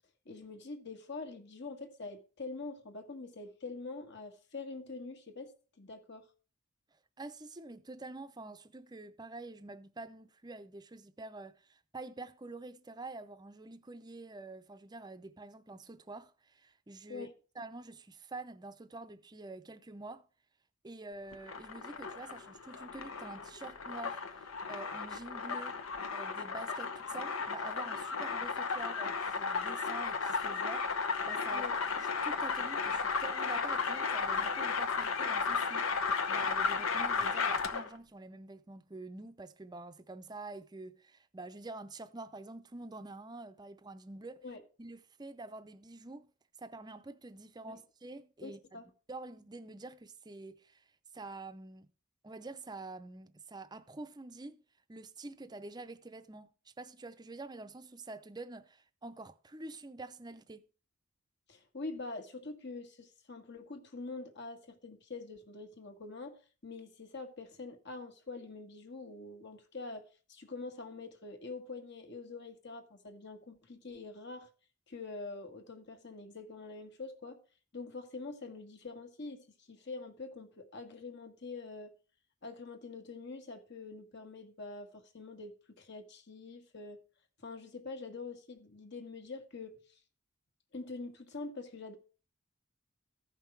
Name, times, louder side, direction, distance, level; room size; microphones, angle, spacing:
voice 1, 0.2-5.5 5.8-6.2 17.1-17.3 31.5-31.8 44.4-44.6 47.7-47.8 48.4-48.8 61.5-66.4 66.6-70.0 70.3-74.5 74.9-77.4 77.7-81.9 82.4-87.0 87.4-89.8 90.7-92.0, left 3 dB, 55° left, 1.6 m, -45 dB
voice 2, 7.2-17.3 17.6-20.2 20.8-25.8 26.1-31.7 32.0-44.4 44.8-46.3 46.6-48.8 49.1-50.9 51.1-51.9 52.2-54.6 54.9-60.6, right 2 dB, 20° right, 0.6 m, -47 dB
sound 1, 21.3-38.0, left 5 dB, 85° left, 1.0 m, -34 dB
14.5 x 5.6 x 4.5 m
head